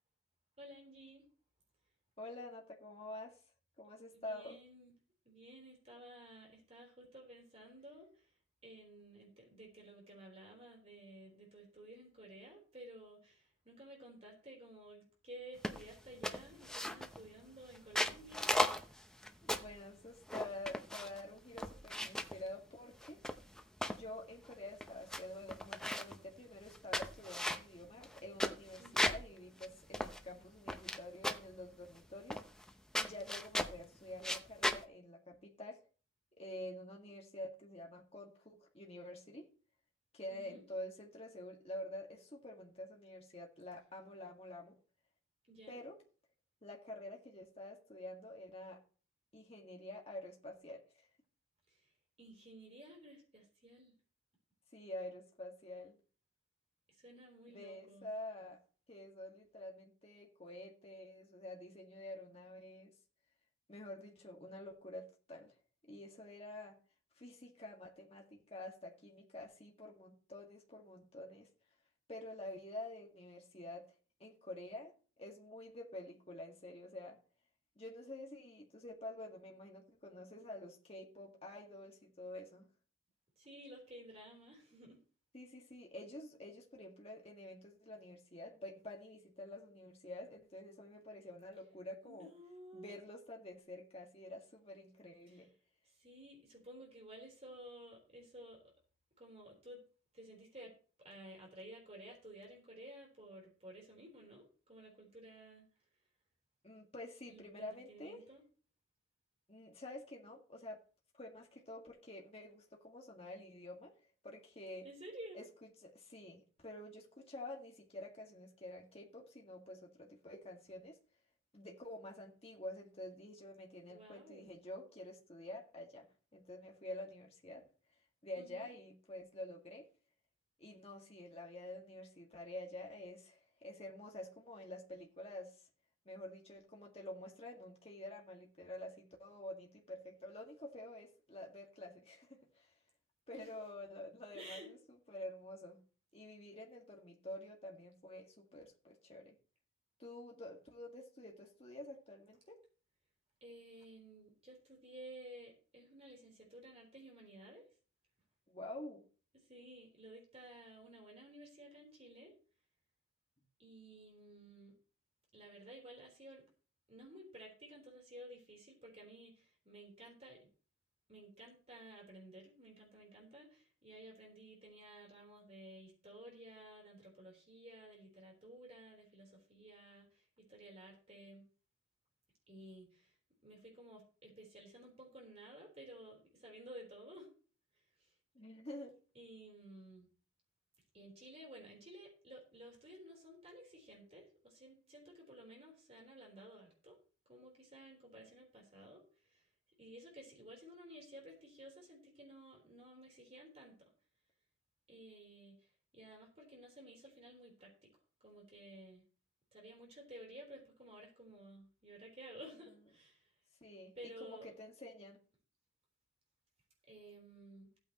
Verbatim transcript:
Hola Angie, Hola Nata, ¿cómo vas? ¿Cómo has estado? bien, bien, estaba, estaba justo pensando en, en te- de que lo que me hablabas de, de tus estudios en Corea, pero nunca me contaste como qué estudiaste allá, qué estás estudiando en Colombia. Bueno, esto está, te va a dar un giro súper inesperado porque yo en Corea estaba estudiando, bueno, como te comenté, primero estaba estudiando un idioma en una universidad y viví pues en el campus universitario, en los dormitorios, y ya luego me fui a estudiar la carrera en la capital, en una universidad que se llama Konkuk University, queda en Ujú. todo el centro de Seúl. La verdad es súper bonita esa universidad, la amo, la amo, la amo. ¿Ya? Pero la carrera que yo estaba estudiando era ingeniería aeroespacial. Ingeniería agroespacial, Sí, aeroespacial. suena muy De loco. esa que son literalmente cohetes, o sea, diseño de aeronaves, mejor dicho, una locura total. Y eso era física, matemática, hasta química, así por montones, por montones. Pero la vida de universidad en Corea es muy de película, en serio. O sea, yo no sé si tú sepas, bueno, me imagino que conoces a los K-pop idols y todo eso. Sí, los K-drama. Sí, sí, sí. Ellos, ellos, por ejemplo, en en eventos de la universidad, va- van y visitan las universidades, entonces eso a mí me parecía una locura como No. verlos tan de cerca, así era súper increíble. Sí, supongo que igual eso, eso, como tú te sentiste eh, atraída a Corea, a estudiar en Corea por, por eso mismo, ¿no? Como la cultura Mm, Pues sí, el- de primeramente, entretenimiento. mm, ¿sabes que no? O sea, fue más que todo porque me gustó cómo sonaba el idioma, ¿En porque serio? escucha, sí, pero yo escuchaba ni siquiera canciones que eran K-pop, sino pues otro tipo de canciones de como más antiguas, entonces dije, yo me metí en el cuento y Wow. dije, yo quiero estudiar allá. Entonces me fui a la universidad de allá y pues lo logré. Y no, sí, la vida universitaria allá es, es hermosa, es como en las películas, mejor dicho, es como te lo muestra en un K-drama, literal, así todo bonito y perfecto. Lo único feo es la, ver clase, pero lo, lo demás es súper hermoso. Y vivir en el dormitorio también fue súper, súper chévere. ¿Tú, tú, tú dónde estudias? ¿Tú estudias actualmente? Yo estudié, es una licenciatura en Artes y Humanidades. ¡Wow! Sí, lo dicta una buena universidad acá en Chile. Y mm, la verdad igual ha sido, no es muy práctica, entonces ha sido difícil porque a mí me encanta, me encanta aprender, me encanta, me encanta. Y ahí aprendí, tenía ramos de historia, de antropología, de literatura, de filosofía, historia del arte. Y me fui como especializando un poco en nada, pero sabiendo de todo. Y, mm, y en Chile, bueno, en Chile lo- los estudios no son tan exigentes, o sien- siento que por lo menos se han ablandado harto, como quizá en comparación al pasado. Y eso que sí, igual siendo una universidad prestigiosa sentí que no, no me exigían tanto. Eh, y además porque no se me hizo al final muy práctico, como que sabía mucho teoría, pero después como ahora es como, ¿y ahora qué hago? Mm, sí, y como que Pero te enseñan.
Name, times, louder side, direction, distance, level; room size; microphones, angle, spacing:
voice 1, 0.6-1.3 4.1-4.9 5.3-8.3 8.6-18.9 28.8-29.2 40.3-40.6 45.5-45.8 51.7-51.9 52.2-53.9 57.0-58.1 83.4-85.0 92.0-93.0 95.3-95.5 96.0-98.7 99.2-99.8 100.1-100.7 101.0-105.6 107.3-108.4 114.8-115.4 123.9-124.5 128.4-128.7 143.3-143.4 144.3-144.7 153.4-157.7 159.5-162.3 163.6-164.7 165.3-166.4 166.9-170.5 171.1-181.4 182.5-183.1 183.4-187.3 188.0-188.1 189.2-190.1 190.9-197.0 197.3-199.5 199.8-203.9 204.9-205.7 205.9-207.9 208.2-209.0 209.5-213.3 214.0-214.5 216.9-217.7, right 1 dB, 30° right, 3.9 m, -54 dB
voice 2, 2.2-3.4 3.8-4.6 19.4-23.2 23.9-32.4 33.0-35.8 36.4-39.5 40.1-44.8 45.7-46.0 46.6-48.8 49.3-51.1 54.7-56.0 57.5-58.6 58.9-62.9 63.7-65.5 65.8-66.8 67.2-71.5 72.1-73.9 74.2-74.9 75.2-77.2 77.8-82.7 85.3-92.3 92.7-95.5 106.6-108.2 109.5-110.8 111.1-113.9 114.2-114.9 115.3-121.0 121.5-126.0 126.3-127.7 128.2-129.9 130.6-135.7 136.1-142.7 143.3-144.8 145.1-145.8 146.1-149.4 150.0-152.6 158.5-159.0 188.3-189.0 213.6-215.2, left 1 dB, 30° left, 1.9 m, -49 dB
sound 1, 15.6-15.9 16.2-17.2 17.7-19.8 20.3-21.2 21.6-22.4 23.0-24.0 24.5-24.6 24.8-25.2 25.5-26.2 26.7-29.3 29.6-29.7 29.9-31.0 31.2-31.5 32.3-32.7 32.9-33.8 34.2-34.8, left 1 dB, 5° left, 0.7 m, -37 dB
15.5 x 8.9 x 3.0 m
head